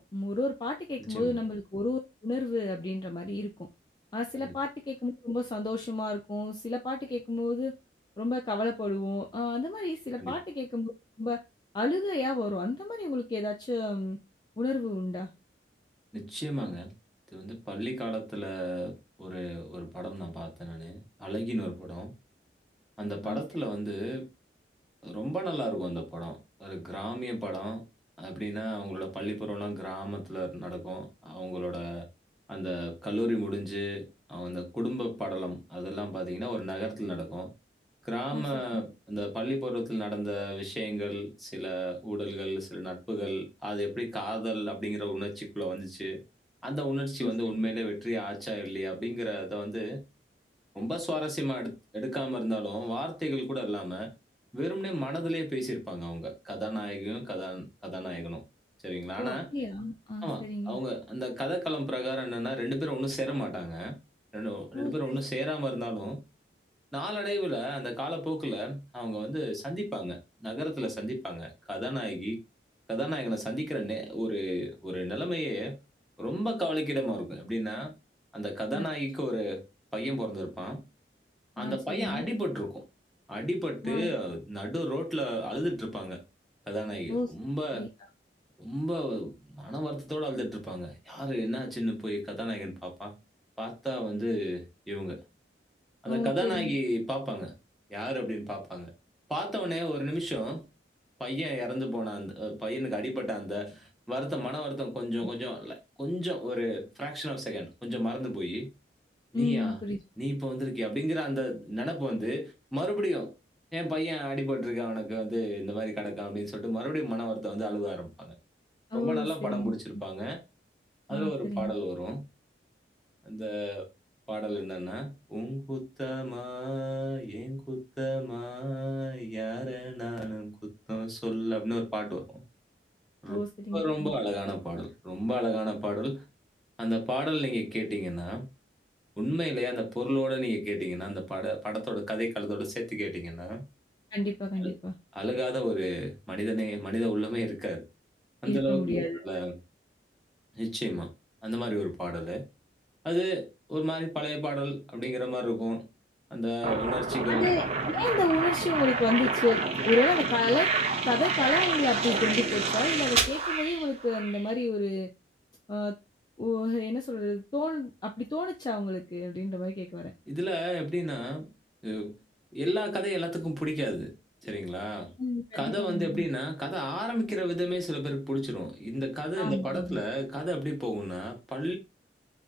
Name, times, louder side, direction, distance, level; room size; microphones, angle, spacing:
voice 1, 0.1-3.5 4.1-7.7 8.2-10.9 11.2-11.4 11.7-14.2 14.6-15.3 23.2-23.4 38.3-38.8 47.2-47.7 59.2-60.8 64.7-65.2 78.7-78.8 81.6-82.2 83.8-84.1 87.1-87.3 87.7-87.9 96.1-96.7 109.3-110.0 118.9-119.7 121.1-121.7 133.3-134.1 144.1-144.9 148.5-149.2 157.3-160.7 161.0-165.1 165.7-166.0 166.4-170.1 175.2-176.3 179.4-180.0, left 2 dB, 25° left, 0.4 m, -31 dB
voice 2, 1.1-1.4 4.4-4.5 10.2-10.4 16.1-16.9 17.3-22.1 23.0-24.3 25.0-27.9 28.2-32.1 32.5-37.5 38.0-46.2 46.6-50.1 50.7-54.1 54.5-58.5 58.8-59.5 60.2-64.0 64.3-66.3 66.9-72.4 72.9-75.8 76.2-77.9 78.3-79.6 79.9-80.9 81.6-82.8 83.3-86.2 86.7-87.9 88.6-93.2 93.6-95.2 96.0-97.6 97.9-98.9 99.3-100.7 101.2-108.7 109.3-109.8 110.2-113.3 113.7-118.3 118.9-120.4 121.1-122.3 123.2-123.9 124.3-132.4 133.2-133.4 133.7-136.2 136.8-138.5 139.2-143.7 144.6-144.7 145.1-147.9 148.4-149.6 150.5-151.1 151.4-152.5 153.0-155.9 156.3-157.5 170.3-171.5 171.8-172.2 172.5-174.2 174.4-175.1 175.5-181.8, equal, ahead, 1.0 m, -33 dB
sound 1, 156.6-164.4, right 4 dB, 35° right, 0.6 m, -29 dB
3.9 x 3.7 x 2.3 m
head